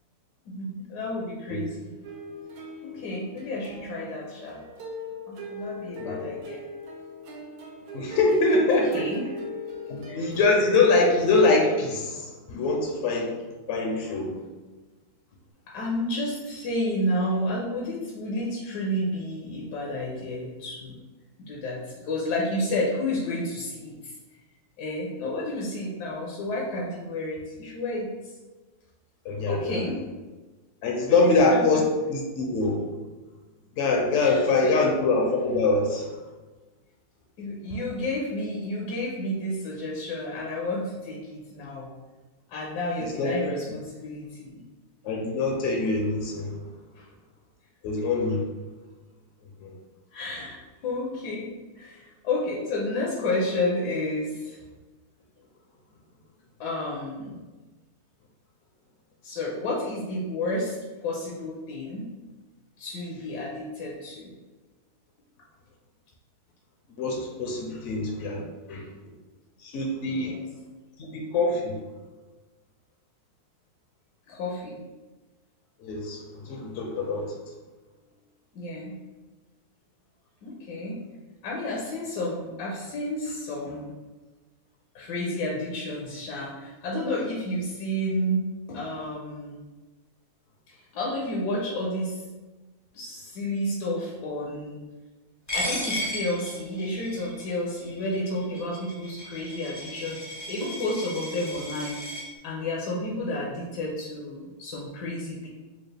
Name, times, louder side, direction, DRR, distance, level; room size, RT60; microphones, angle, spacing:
voice 1, 0.5-1.8 2.8-4.6 5.3-6.6 8.7-9.3 13.9-14.1 15.7-21.0 21.4-24.1 24.8-28.3 29.5-30.0 31.5-31.6 34.2-34.8 37.4-41.9 42.5-44.6 46.9-47.1 50.1-50.6 50.8-54.6 56.6-57.4 59.2-62.1 62.8-64.3 67.7-67.8 68.2-68.3 68.7-68.9 70.1-70.4 74.3-74.8 78.5-79.0 80.4-81.0 81.4-83.9 84.9-89.6 90.7-92.2 92.9-94.8 95.5-102.0 102.4-105.5, left 1 dB, 85° left, -4 dB, 1.3 m, -31 dB
sound 1, 2.0-12.1, left 2 dB, 75° right, 1.2 m, -40 dB
voice 2, 7.9-8.8 9.9-13.3 13.7-14.4 29.2-29.8 30.8-31.8 32.1-32.8 33.8-36.1 43.0-43.3 45.0-46.6 47.8-48.4 49.6-49.7 67.0-68.4 68.7-68.8 69.6-70.4 71.1-71.8 75.8-77.3, left 3 dB, 65° left, 0 dB, 0.7 m, -24 dB
Coin (dropping), 95.5-102.2, left 1 dB, 20° left, 0.4 m, -35 dB
4.5 x 2.3 x 3.2 m, 1.2 s
omnidirectional pair, 1.7 m